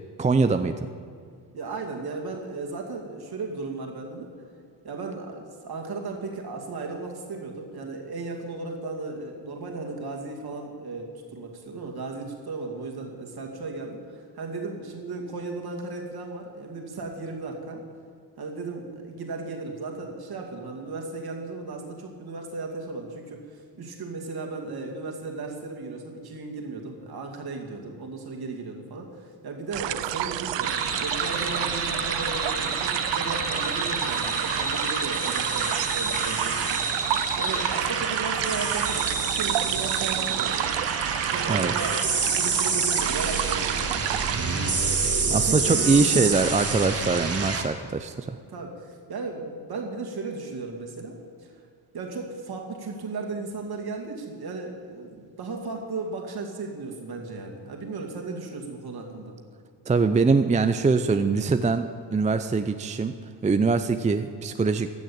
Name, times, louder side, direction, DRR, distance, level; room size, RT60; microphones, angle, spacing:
voice 1, 0.2-0.7 41.5-41.7 45.3-48.4 59.9-63.2 63.4-64.9, right 4 dB, 15° right, 9 dB, 0.5 m, -23 dB
voice 2, 1.5-4.3 4.8-17.8 18.4-37.1 37.4-40.7 41.2-44.6 45.3-45.6 48.5-51.5 51.9-59.3, right 3 dB, 55° right, 1 dB, 2.5 m, -35 dB
sound 1, 29.7-44.4, right 14 dB, 70° right, 0.6 m, -30 dB
sound 2, 30.6-47.6, right 4 dB, 30° right, 1.7 m, -28 dB
14.5 x 6.4 x 8.6 m, 2.3 s
cardioid pair, 80°, 45 cm